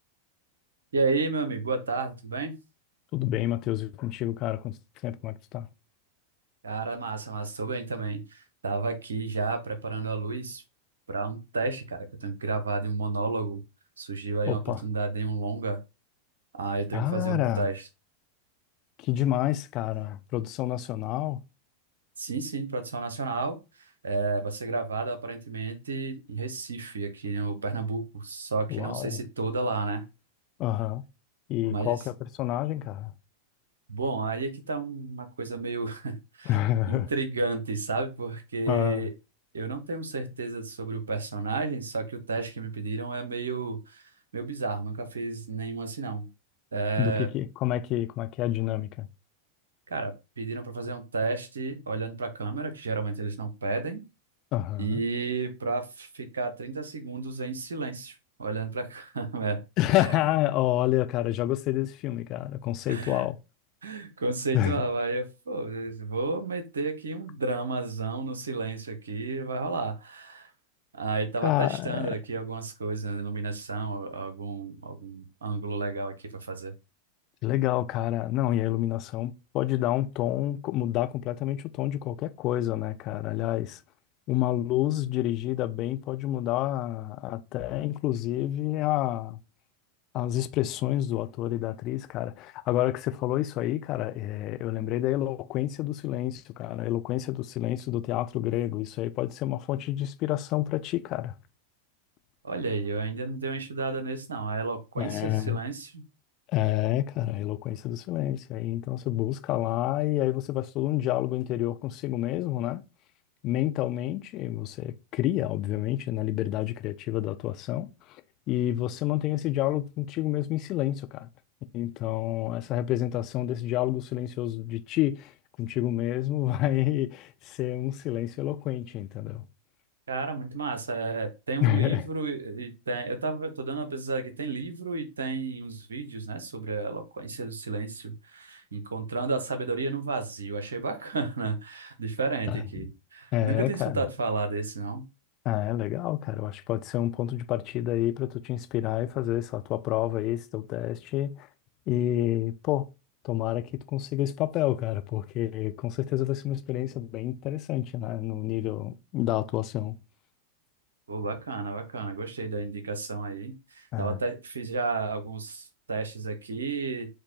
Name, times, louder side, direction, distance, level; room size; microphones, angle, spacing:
voice 1, 0.9-2.6 6.6-10.6 11.1-13.6 14.0-15.8 16.6-17.8 22.2-30.1 31.7-32.0 33.9-36.6 36.9-39.1 39.5-46.3 46.7-47.3 49.9-54.0 54.8-59.6 59.9-60.3 62.9-63.3 63.8-70.5 70.9-76.7 102.4-106.1 130.1-145.1 161.1-167.1, right 3 dB, 70° right, 0.7 m, -32 dB
voice 2, 3.1-4.8 5.0-5.7 14.5-14.8 16.9-17.7 19.0-21.4 28.7-29.2 30.6-31.0 31.5-33.1 36.5-37.1 38.7-39.1 47.0-49.1 54.5-55.0 59.8-63.4 64.5-64.8 71.4-72.2 77.4-83.8 84.3-89.4 90.1-101.4 105.0-105.6 106.5-112.8 113.4-118.2 118.5-121.3 121.7-129.4 131.6-132.1 142.5-142.6 143.3-144.0 145.5-151.5 151.9-152.9 153.2-160.0 163.9-164.2, left 14 dB, 40° left, 0.4 m, -28 dB
4.6 x 2.2 x 3.1 m
figure-of-eight pair, 90°, 0 cm